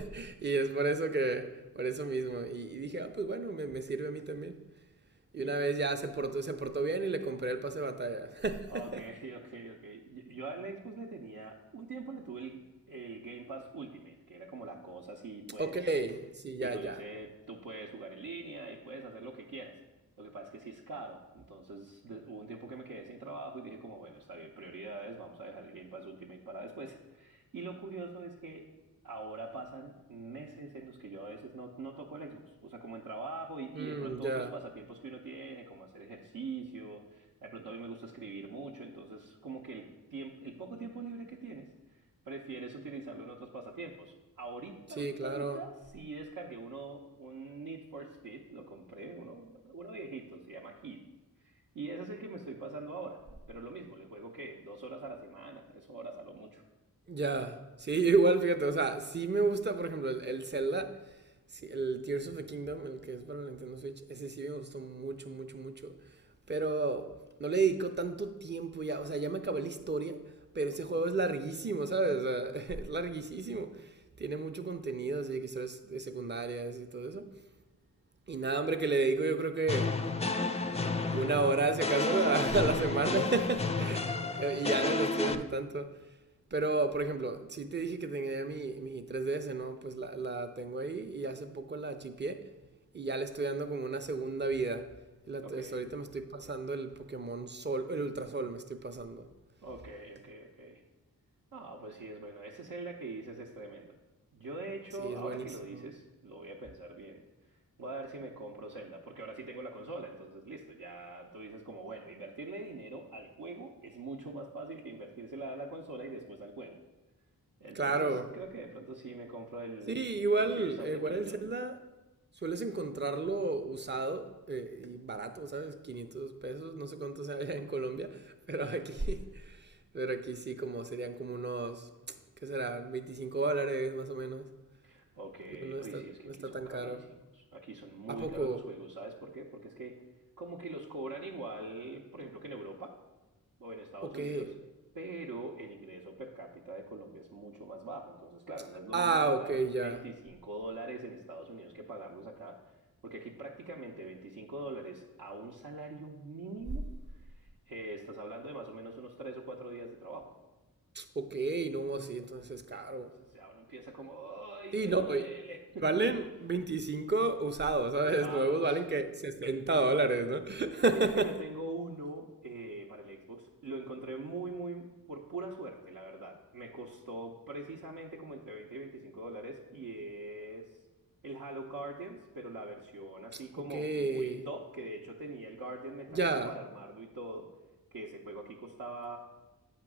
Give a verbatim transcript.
Y es por eso que, por eso mismo. Y, y dije, ah, pues bueno, me, me sirve a mí también. Y una vez ya se portó, se portó bien y le compré el pase de batalla. Ok, ok, ok. Yo al Xbox le tenía, un tiempo le tuve el, el Game Pass Ultimate, que era como la cosa así. Pues, ok, sí, ya, entonces, ya. Tú puedes jugar en línea y puedes hacer lo que quieras. Lo que pasa es que sí es caro. Entonces hubo un tiempo que me quedé sin trabajo y dije como, bueno, está bien, prioridades, vamos a dejar el Game Pass Ultimate para después. Y lo curioso es que ahora pasan meses en los que yo a veces no, no toco el Xbox, o sea, como en trabajo y, y de pronto yeah. los pasatiempos que uno tiene, como hacer ejercicio, de pronto a mí me gusta escribir mucho, entonces como que el, tiempo, el poco tiempo libre que tienes, prefieres utilizarlo en otros pasatiempos. Ahorita, sí, claro. ahorita sí descargué uno, un Need for Speed, lo compré, uno, uno viejito, se llama Heat, y ese es el que me estoy pasando ahora, pero lo mismo, le juego que dos horas a la semana, tres horas a lo mucho. Ya, sí, igual, fíjate, o sea, sí me gusta, por ejemplo, el, el Zelda, sí, el Tears of the Kingdom, el que es para el Nintendo Switch, ese sí me gustó mucho, mucho, mucho, pero no le dedico tanto tiempo ya, o sea, ya me acabé la historia, pero ese juego es larguísimo, ¿sabes? O sea, es larguísimo, tiene mucho contenido, así que historias de secundarias y todo eso, y nada, hombre, que le dedico yo creo que una hora, si acaso, a, a la semana, y ya no le estoy dando tanto. Pero, por ejemplo, sí te dije que tenía mi, mi tres D S, ¿no? Pues la, la tengo ahí y hace poco la chipié y ya le estoy dando como una segunda vida. La, okay. Ahorita me estoy pasando el Pokémon Sol, el Ultra Sol me estoy pasando. Ok, ok, ok. Ah, pues sí, es bueno. Ese Zelda que dices es tremendo. Yo, de hecho, sí, ahora buenísimo. Que lo dices, lo voy a pensar bien. Voy a ver si me compro Zelda, porque ahora sí tengo la consola, entonces listo, ya tú dices como, bueno, invertirle dinero al juego es mucho más fácil que invertírsela a la consola y después al juego. Entonces, claro. Creo que de pronto sí me compro el... Sí, igual el, igual el Zelda sueles encontrarlo usado eh, y barato, ¿sabes? quinientos pesos, no sé cuánto sea allá en Colombia, pero aquí, pero aquí sí como serían como unos, ¿qué será? veinticinco dólares más o menos. Ok. No está, sí, es que no está tan caro. Carísimos. Aquí son muy caros los juegos, ¿sabes por qué? Porque es que como que los cobran igual, por ejemplo, que en Europa o en Estados okay. Unidos, pero el ingreso per cápita de Colombia es mucho más bajo. Entonces, claro, no es lo ah, okay, ya. veinticinco dólares en Estados Unidos que pagarlos acá, porque aquí prácticamente veinticinco dólares a un salario mínimo, eh, estás hablando de más o menos unos tres o cuatro días de trabajo. Ok, no, sí, entonces es caro. Entonces ya uno empieza como... Sí, no, oye, valen veinticinco usados, ¿sabes? Ah, nuevos valen que sesenta dólares, ¿no? Yo tengo uno eh, para el Xbox, lo encontré muy, muy, por pura suerte, la verdad. Me costó precisamente como entre veinte y veinticinco dólares y es el Halo Guardians, pero la versión así como okay. muy top, que de hecho tenía el Guardian mecánico para armarlo y todo, que ese juego aquí costaba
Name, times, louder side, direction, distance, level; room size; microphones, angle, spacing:
voice 1, 0.0-4.6 5.3-9.0 15.6-17.0 33.8-34.5 45.0-45.6 57.1-61.0 61.5-65.9 66.5-67.1 67.4-70.2 70.5-73.8 74.2-77.3 78.3-79.9 81.1-85.9 86.5-92.4 92.9-94.9 95.3-99.3 105.0-105.5 117.7-118.3 119.9-121.7 122.4-129.7 129.9-131.9 132.4-134.5 135.6-136.0 136.4-137.0 138.1-138.6 144.1-144.5 148.9-150.0 160.9-163.1 164.7-165.3 165.8-171.3 183.3-183.4 183.7-184.5 186.1-186.5, right 3 dB, 30° right, 0.6 m, -32 dB
voice 2, 8.7-12.6 12.9-15.8 16.6-19.7 20.2-28.7 29.0-51.0 51.4-53.2 53.5-56.6 70.7-71.0 95.4-95.8 99.6-100.8 101.5-104.0 104.3-107.2 107.5-116.8 117.6-120.0 120.5-121.5 128.6-129.1 134.8-140.0 140.4-142.9 143.6-144.5 144.9-152.5 153.0-156.8 157.2-160.3 162.7-165.8 168.0-168.8 170.9-180.8 181.2-187.5 187.9-189.2, right 2 dB, 65° right, 0.7 m, -43 dB
sound 1, 79.7-85.4, left 3 dB, 20° left, 0.3 m, -32 dB
8.6 x 2.9 x 6.0 m
wide cardioid pair, 45°, 37 cm